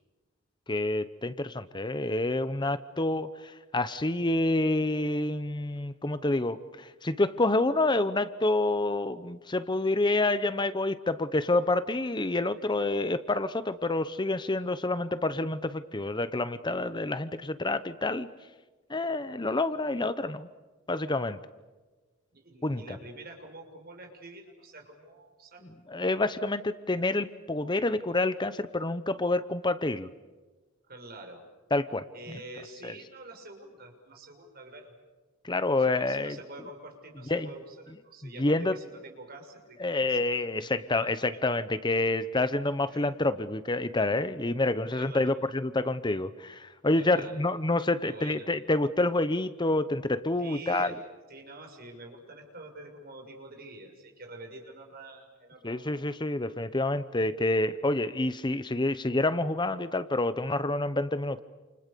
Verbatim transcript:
Que está interesante, ¿eh? Es un acto así, eh, ¿cómo te digo? Si tú escoges uno, es un acto, se podría llamar egoísta porque es solo para ti y el otro es, es para los otros, pero siguen siendo solamente parcialmente efectivos. O sea, que la mitad de la gente que se trata y tal, eh, lo logra y la otra no, básicamente. Y, y la Única. primera, ¿cómo, cómo la escribieron? O sea, ¿cómo sale? Es básicamente tener el poder de curar el cáncer, pero nunca poder combatirlo. Claro. Tal cual. Eh, sí, Entonces, no, la segunda, la segunda, claro. claro, Si no, si no se eh, puede compartir, no se puede ye- usar entonces. Y aparte que yendo, si no tengo cáncer, ¿de qué me sirve? eh, exacta- exactamente, que está siendo más filantrópico y, que- y tal, ¿eh? Y mira que un sesenta y dos Claro, por ciento está contigo. Oye, Charles, claro. no, no sé, ¿te, Qué te, buena. te- te gustó el jueguito? ¿Te entretuvo y Sí, tal? sí, no, sí, me gustan estos de como tipo trivia, sí, hay que repetirlo en otra, en otra Sí, sí, sí, sí, oportunidad. definitivamente. Que, oye, y si, si siguiéramos jugando y tal, pero tengo una reunión en veinte minutos.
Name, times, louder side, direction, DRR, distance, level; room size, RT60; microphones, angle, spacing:
voice 1, 0.7-18.3 18.9-20.5 20.9-21.4 22.6-22.8 25.9-30.1 31.7-32.0 32.8-32.9 35.4-36.4 37.3-37.5 38.4-38.8 39.8-50.9 55.6-61.4, left 2 dB, 20° left, 13 dB, 0.9 m, -28 dB
voice 2, 22.3-25.7 30.9-31.4 32.1-34.9 35.8-40.2 40.6-40.7 41.0-41.4 42.9-43.1 45.0-45.3 46.9-47.4 48.0-48.5 50.4-50.9 51.3-56.1, right 2 dB, 45° right, 3 dB, 6.6 m, -47 dB
29.5 x 28.5 x 6.9 m, 1.3 s
head